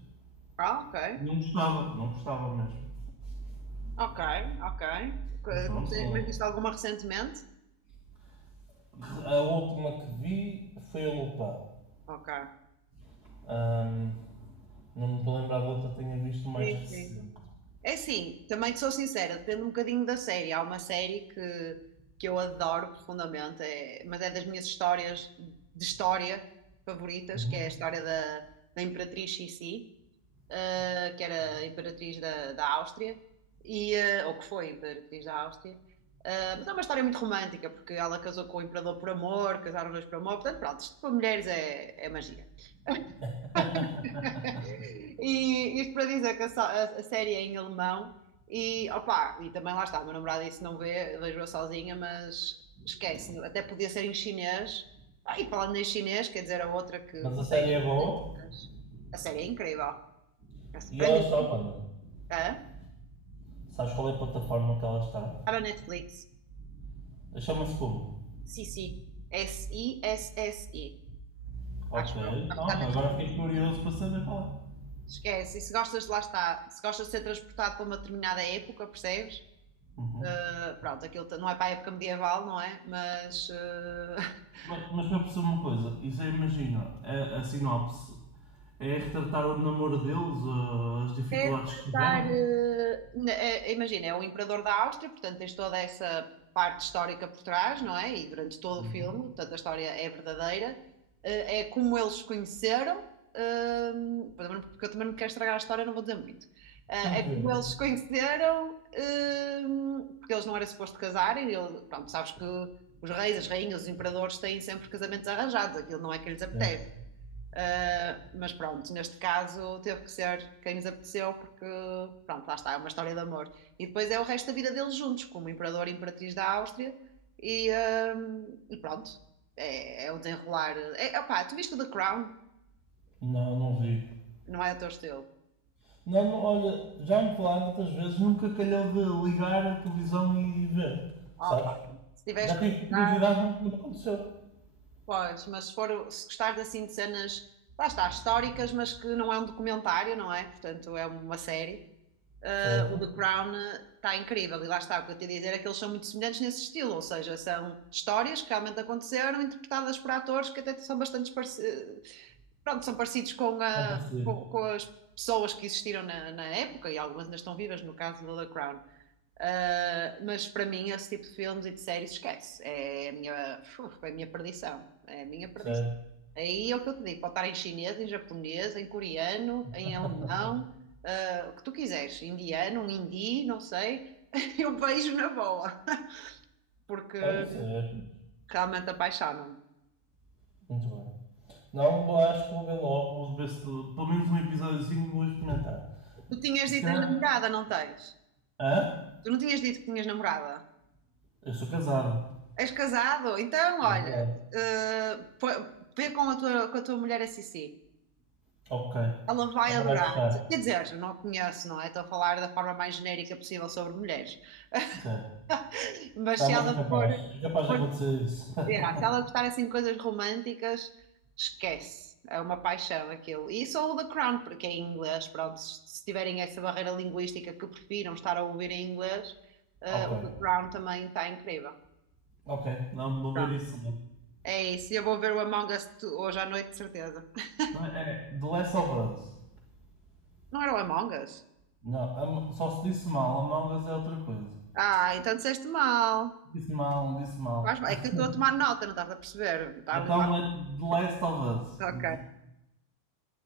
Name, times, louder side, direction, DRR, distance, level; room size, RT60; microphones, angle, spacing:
voice 1, 0.6-1.2 4.0-5.2 5.4-7.3 12.1-12.5 16.6-17.2 17.8-21.8 22.2-26.4 26.9-28.5 28.8-29.8 30.5-33.2 33.6-35.8 36.2-43.1 43.6-48.1 48.5-52.6 52.9-54.8 55.3-57.7 58.0-58.1 58.5-58.7 59.1-60.0 60.7-61.2 62.3-62.6 65.5-66.2 68.5-68.9 69.3-70.9 71.9-73.2 75.1-79.4 80.2-84.9 91.3-96.3 96.6-100.8 101.2-103.1 103.3-112.7 113.0-116.8 117.5-123.5 123.8-126.9 127.4-129.2 129.6-132.3 134.5-135.2 141.4-141.6 142.3-143.2 145.1-147.5 147.8-151.8 152.4-162.3 162.7-164.0 164.3-164.9 165.2-168.8 169.4-175.8 176.4-180.7 181.0-184.0 184.3-186.4 186.9-187.7 188.5-189.6 196.3-198.1 199.3-200.6 202.6-204.2 204.5-205.7 206.0-207.7 209.3-210.2 210.5-215.1 215.5-217.2 217.7-217.9 218.7-220.9 221.4-229.3 229.8-231.8 233.4-233.6 234.4-237.8 240.5-241.4 244.7-246.3 247.6-250.3 251.8-252.2, right 11 dB, 70° right, 9 dB, 2.1 m, -32 dB
voice 2, 1.2-2.8 3.8-4.0 5.5-6.3 8.9-10.6 10.8-11.6 13.5-14.2 15.0-17.3 27.3-27.6 43.5-43.6 44.1-44.2 57.2-59.3 60.6-62.1 63.5-65.3 67.3-68.2 68.7-68.8 71.5-74.8 80.0-80.3 84.7-88.2 88.8-92.2 98.8-99.1 107.0-107.4 116.5-116.7 133.2-134.0 136.1-141.0 141.5-141.6 142.4-144.2 152.6-153.0 163.8-164.3 175.6-175.9 180.0-180.3 187.2-188.0 190.7-191.1 191.5-196.2 196.8-197.0 198.6-198.8 201.4-202.2 203.9-204.3 208.7-209.1 209.7-210.3 215.0-215.2 216.4-218.7 229.9-230.2 232.5-233.9 237.7-239.3 241.8-244.5 246.7-248.2 249.9-252.2, right 2 dB, 35° right, -1 dB, 2.2 m, -31 dB
19.5 x 11.0 x 4.5 m, 0.84 s
omnidirectional pair, 3.5 m